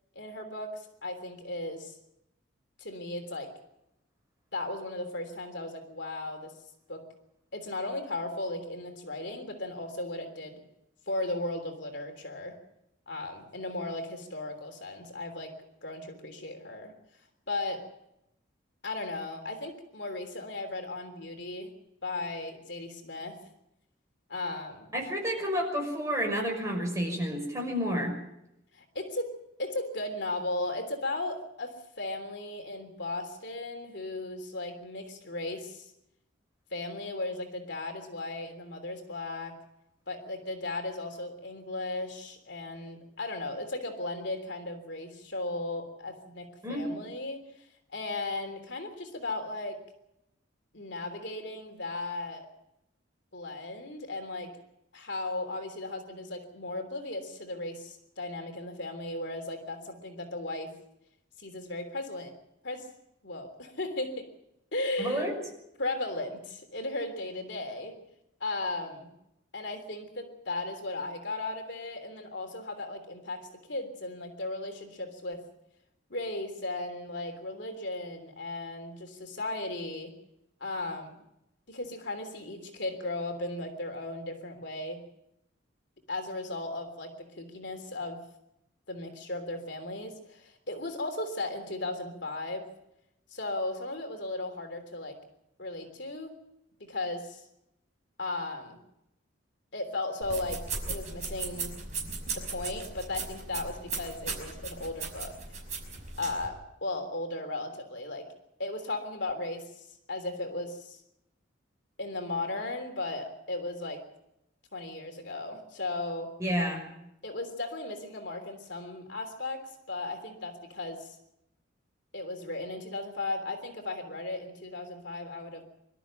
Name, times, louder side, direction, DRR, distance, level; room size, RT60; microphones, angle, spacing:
voice 1, 0.2-2.0 2.8-3.5 4.5-6.5 6.9-7.0 7.5-10.6 11.1-12.6 13.1-15.5 15.8-16.9 17.5-17.9 18.8-21.7 22.0-23.4 24.3-24.9 28.7-29.3 29.6-35.9 36.7-39.5 40.1-49.8 50.7-52.5 53.3-54.5 54.9-60.7 61.4-62.3 62.6-62.9 63.2-64.3 64.7-65.4 65.8-68.0 68.4-69.1 69.5-75.4 76.1-80.1 80.6-81.2 81.7-85.0 86.1-88.2 88.9-92.7 93.3-95.2 95.6-96.3 96.8-97.4 98.2-98.8 99.7-100.6 100.9-101.7 102.3-105.4 106.2-108.3 108.6-111.0 112.0-114.0 114.7-116.3 117.2-121.1 122.1-125.6, left 2 dB, 60° left, 5 dB, 3.3 m, -36 dB
voice 2, 24.9-28.1 46.6-46.8 65.0-65.4 116.4-116.8, equal, 15° right, 1 dB, 5.9 m, -30 dB
sound 1, 100.2-106.5, right 4 dB, 35° right, 5.7 m, -37 dB
25.0 x 13.0 x 8.9 m, 0.85 s
head